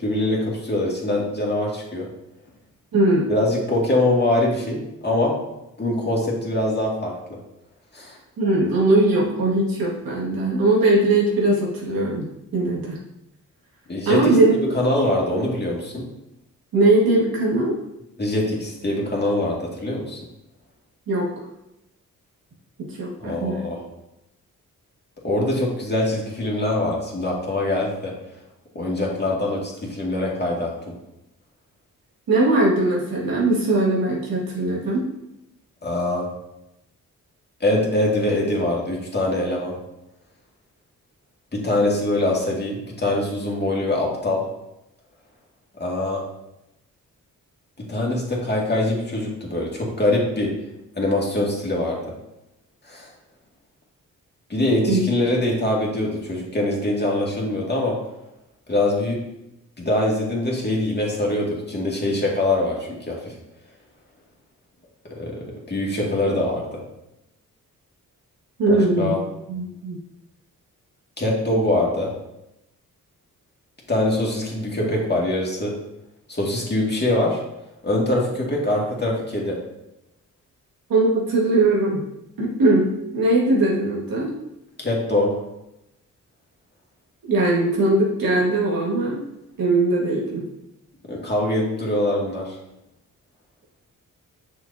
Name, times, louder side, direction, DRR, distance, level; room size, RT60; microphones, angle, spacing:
voice 1, 0.0-2.1 3.3-5.3 5.8-7.1 7.9-8.2 13.9-14.3 14.7-16.0 18.2-20.2 23.2-23.8 25.2-28.1 28.7-30.7 35.8-36.3 37.6-39.8 41.5-44.4 45.8-46.2 47.8-50.5 51.0-52.0 52.8-53.1 54.5-57.9 58.7-59.2 59.8-63.3 65.1-66.8 68.7-69.2 71.2-72.1 73.9-75.7 76.3-77.4 77.8-79.6 84.8-85.3 91.1-92.6, left 1 dB, 30° left, -3 dB, 2.1 m, -23 dB
voice 2, 2.9-3.3 8.4-13.0 14.1-14.7 16.7-17.7 21.1-21.3 22.8-23.6 32.3-35.0 54.9-55.1 68.6-69.2 69.5-70.0 80.9-82.0 82.4-82.9 83.1-84.3 87.3-89.2 89.6-90.5, right 2 dB, 85° right, -5 dB, 2.0 m, -20 dB
6.5 x 5.9 x 2.7 m, 0.89 s
cardioid pair, 65°, 34 cm